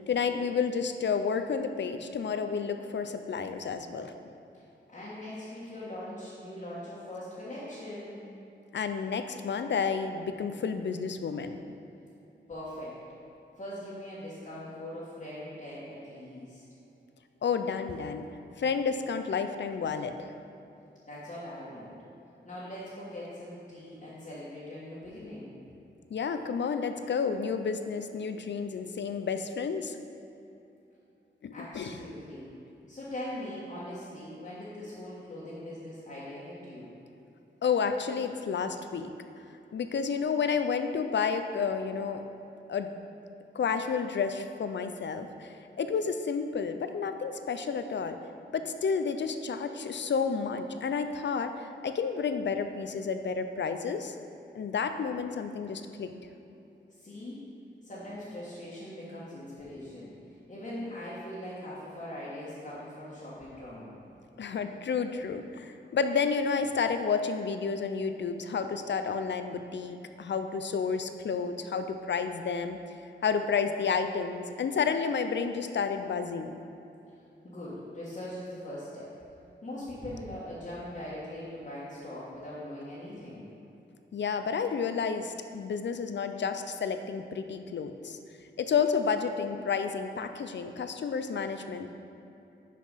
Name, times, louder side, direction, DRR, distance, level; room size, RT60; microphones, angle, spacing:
voice 1, 0.1-4.1 8.7-11.6 17.4-18.3 18.6-20.2 26.1-30.0 31.4-32.0 37.6-39.1 39.7-42.2 42.7-42.9 43.5-48.2 48.5-54.1 54.5-56.1 64.4-72.8 73.2-76.6 84.1-88.2 88.6-91.9, left 5 dB, 65° left, 8 dB, 0.5 m, -31 dB
voice 2, 4.9-8.2 12.5-13.0 13.6-16.6 21.1-22.0 22.4-25.5 31.5-32.5 32.9-36.9 57.0-57.4 57.8-60.1 60.5-63.9 77.4-79.1 79.6-83.5, left 1 dB, 40° left, -10 dB, 1.5 m, -41 dB
6.1 x 5.9 x 5.5 m, 2.8 s
wide cardioid pair, 135°, 20 cm